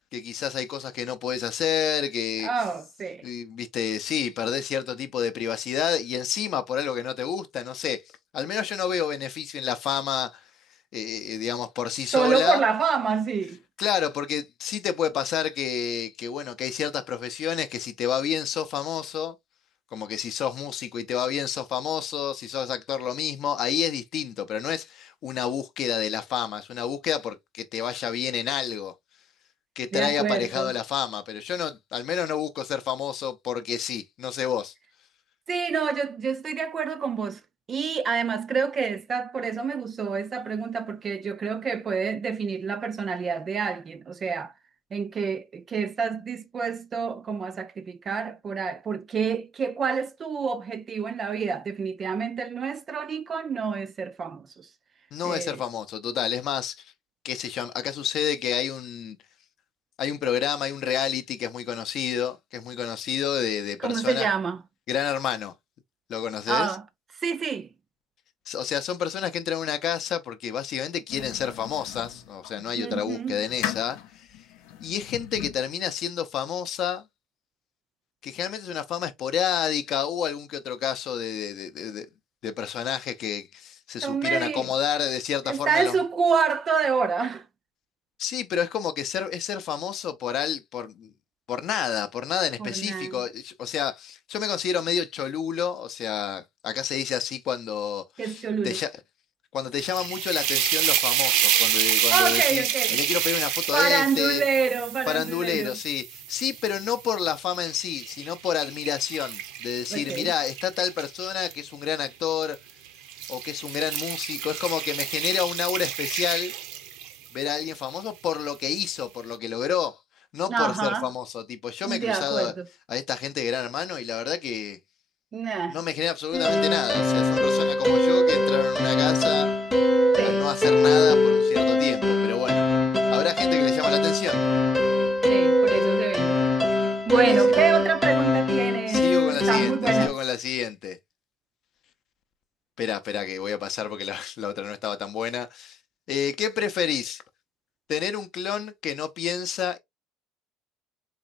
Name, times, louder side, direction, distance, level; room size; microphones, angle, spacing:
voice 1, 0.1-2.5 3.2-8.0 8.3-10.4 10.9-12.6 13.8-19.3 19.9-28.9 29.8-34.7 55.1-56.8 57.2-59.2 60.0-64.3 64.9-65.5 66.1-66.8 68.5-74.3 74.8-77.0 78.2-82.1 82.4-86.0 88.2-91.1 91.5-98.9 99.5-102.6 102.9-104.4 105.1-112.6 113.3-116.5 117.3-120.0 120.3-122.5 122.9-124.8 125.7-129.5 130.2-132.7 133.1-134.5 137.1-137.7 138.9-141.0 142.8-145.8 146.1-147.2 147.9-149.8, left 8 dB, 40° left, 0.5 m, -29 dB
voice 2, 2.4-3.2 12.1-13.6 29.9-30.7 35.5-37.4 37.7-44.5 44.9-54.7 55.2-55.6 63.8-64.6 66.5-66.8 67.2-67.7 72.8-73.4 84.0-84.7 85.5-87.5 92.6-93.2 98.2-98.8 102.1-103.0 103.7-105.8 109.9-110.3 120.5-121.1 121.8-122.7 125.3-125.8 130.2-130.4 135.3-136.4 137.1-140.2, right 5 dB, 25° right, 0.3 m, -27 dB
sound 1, 71.1-72.6 73.1-75.8, left 11 dB, 85° left, 0.7 m, -37 dB
sound 2, 99.8-107.0 107.6-111.5 112.4-112.7 113.1-117.3, right 10 dB, 75° right, 0.6 m, -28 dB
sound 3, 126.3-140.1, left 2 dB, 5° left, 0.7 m, -22 dB
4.1 x 3.1 x 2.5 m
cardioid pair, 170°, 0 cm